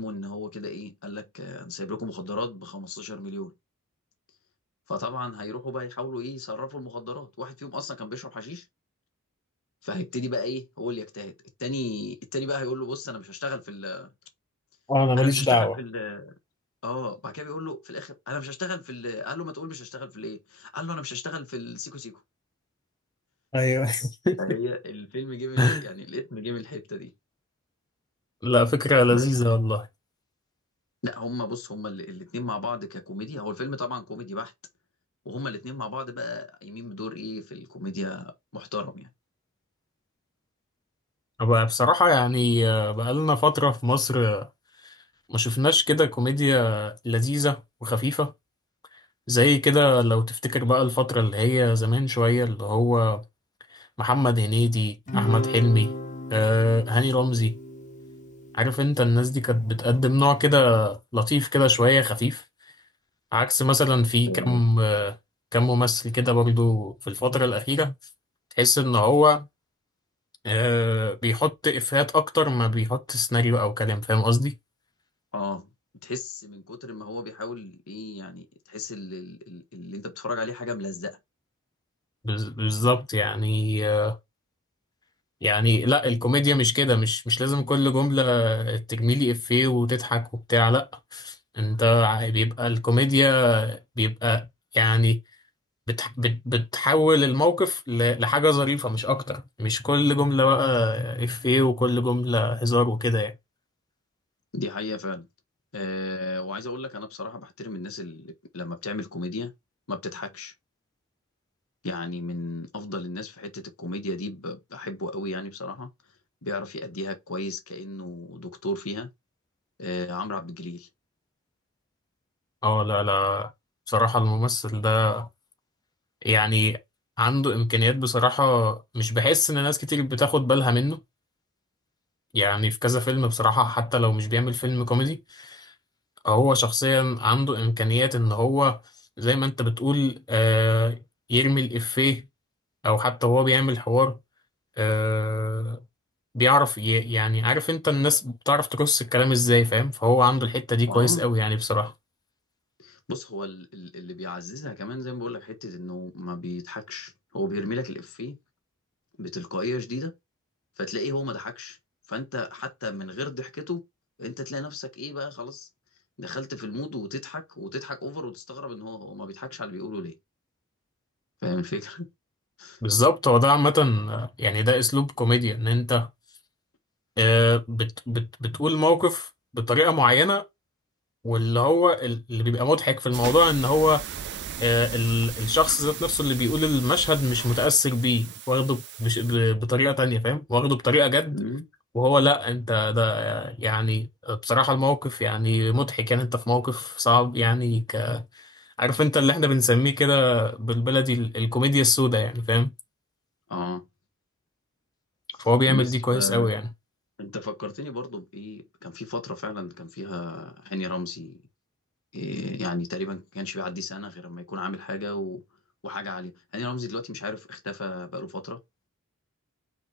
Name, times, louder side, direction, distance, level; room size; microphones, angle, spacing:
voice 1, 0.0-3.5 4.9-8.6 9.8-11.3 11.6-14.1 15.2-16.3 16.8-22.1 24.4-27.1 29.1-29.3 31.0-34.5 35.2-39.1 64.3-64.6 75.3-75.7 76.0-81.2 104.5-105.3 105.7-109.5 109.9-110.5 111.8-115.9 116.4-119.1 119.8-120.9 150.9-151.2 152.8-158.4 159.2-160.1 160.8-161.8 162.1-163.8 164.2-165.7 166.2-170.1 171.4-172.1 172.6-172.8 191.3-191.6 203.5-203.8 205.7-206.5 207.2-211.4 212.1-215.4 215.8-218.6, left 2 dB, 70° left, 1.5 m, -33 dB
voice 2, 14.9-15.8 23.5-24.4 25.6-25.8 28.4-29.9 41.4-44.5 45.3-48.3 49.3-53.2 54.0-55.9 56.3-57.6 58.6-62.4 63.3-65.2 65.5-67.9 68.6-69.5 70.4-74.5 82.2-84.2 85.4-94.5 94.7-95.2 95.9-103.3 122.6-123.5 123.9-125.3 126.2-126.8 127.2-131.0 132.3-135.6 136.2-138.8 139.2-141.0 141.3-142.2 142.8-144.2 144.8-145.8 146.3-151.9 172.8-176.1 177.2-179.3 179.5-180.4 181.2-184.0 184.6-191.4 191.9-198.2 198.8-202.7 205.4-206.6, left 2 dB, 20° left, 0.8 m, -22 dB
Guitar, 55.1-59.7, equal, 35° left, 1.1 m, -35 dB
sound 1, 183.1-189.4, right 8 dB, 50° right, 0.5 m, -36 dB
6.0 x 4.9 x 4.3 m
head